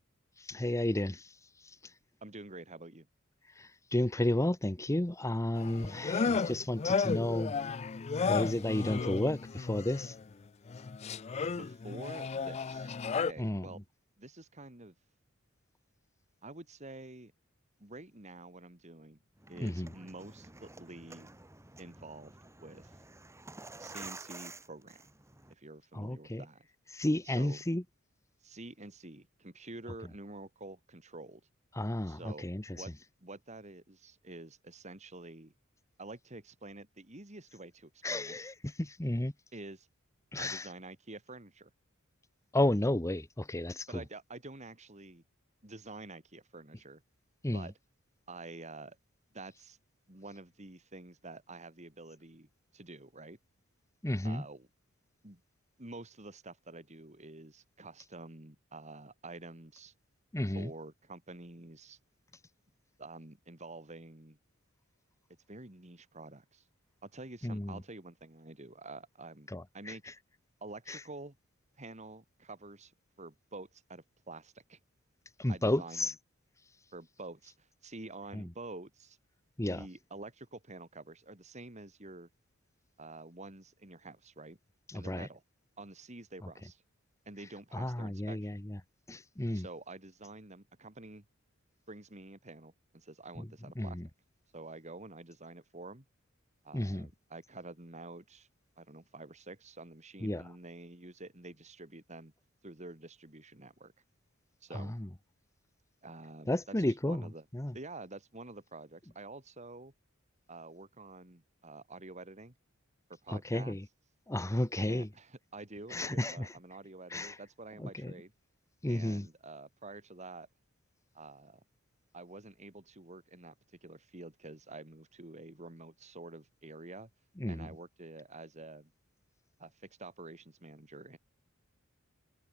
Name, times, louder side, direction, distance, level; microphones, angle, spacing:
voice 1, 0.5-1.3 3.6-7.5 8.3-10.1 13.4-13.7 19.6-19.9 25.9-26.4 26.9-27.8 31.8-32.6 38.0-39.3 40.3-40.7 42.5-44.0 47.4-47.7 54.0-54.4 60.3-60.7 67.4-67.8 69.5-69.9 70.9-71.0 75.4-76.1 78.3-78.5 79.6-79.8 84.9-85.3 87.7-88.8 89.1-89.7 93.4-93.5 93.8-94.1 96.7-97.1 100.2-100.4 104.7-105.1 106.5-107.2 107.5-107.7 113.3-113.8 114.3-115.1 115.9-116.5 117.1-117.3 117.8-118.1 118.8-119.3 127.4-127.7, left 1 dB, 15° left, 1.1 m, -32 dB
voice 2, 2.2-3.1 11.5-13.0 13.2-13.8 14.2-14.9 16.4-17.3 17.8-19.2 19.5-21.3 21.8-22.9 23.8-25.0 25.5-26.7 27.2-27.6 28.4-31.4 32.1-32.9 33.2-35.5 36.0-38.4 39.5-39.9 40.4-41.7 43.9-45.2 45.6-47.0 47.5-47.7 48.3-49.0 49.3-49.8 50.1-53.4 54.2-54.7 55.2-55.4 55.8-59.9 60.5-62.0 63.0-64.4 65.5-66.6 67.0-69.5 69.7-70.1 70.6-71.4 71.8-72.9 73.2-74.8 75.5-76.1 76.9-79.2 79.6-82.3 83.0-84.6 84.9-85.4 85.8-86.8 87.3-88.6 89.5-91.2 91.9-94.0 94.5-96.0 96.6-98.5 98.8-102.3 102.6-103.9 104.6-104.9 106.0-107.5 107.7-109.9 110.5-112.5 113.1-113.8 114.7-118.3 118.9-120.5 121.1-121.6 122.1-123.5 123.8-127.1 127.5-128.9 129.6-131.2, right 2 dB, 35° right, 3.0 m, -48 dB
sound 1, 5.6-10.2 10.7-13.3, left 5 dB, 30° left, 0.4 m, -33 dB
sound 2, 19.4-25.5, right 2 dB, 15° right, 2.3 m, -50 dB
head